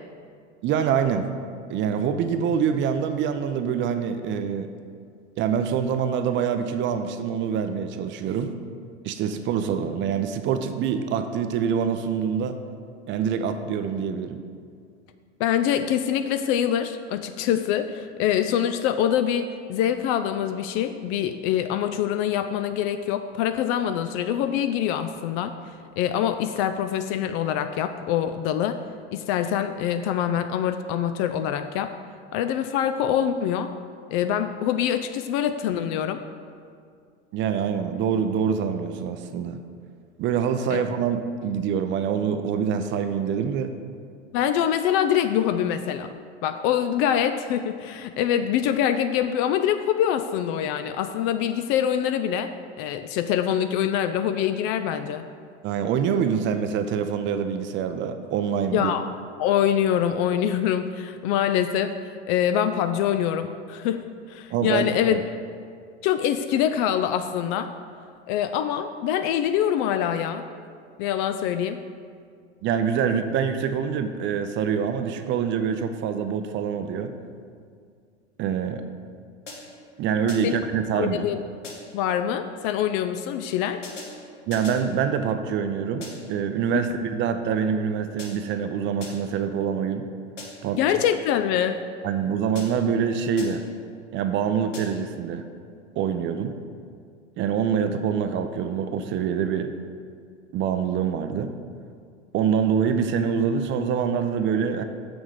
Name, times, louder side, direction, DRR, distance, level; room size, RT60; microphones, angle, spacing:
voice 1, 0.6-1.3 1.7-4.7 5.4-8.5 9.0-12.6 13.1-14.4 37.3-39.6 40.2-43.7 55.6-58.9 64.5-65.2 72.6-77.1 78.4-78.8 80.0-81.3 84.5-90.1 90.6-90.8 92.0-93.6 94.1-95.4 96.0-96.6 97.4-99.7 100.5-101.5 102.3-104.8, right 7 dB, 30° right, 8 dB, 0.5 m, -25 dB
voice 2, 15.4-25.5 26.0-28.8 29.1-31.9 32.3-33.7 34.1-36.2 40.7-40.8 44.3-46.1 46.4-52.5 52.8-55.3 58.7-59.0 59.4-64.0 64.3-65.2 66.0-67.7 68.3-70.4 71.0-71.8 80.4-80.6 80.9-81.4 81.9-83.8 86.7-86.8 90.8-91.8, left 9 dB, 40° left, 9 dB, 0.4 m, -24 dB
sound 1, 79.5-79.9 80.3-80.7 81.6-82.1 83.8-84.9 86.0-86.4 88.2-88.6 89.0-89.4 90.4-90.8 92.5-93.0 93.4-93.8 94.7-95.2, left 2 dB, 80° left, 1.7 m, -42 dB
7.0 x 5.9 x 5.0 m, 2.2 s
hypercardioid pair, 90°, 36 cm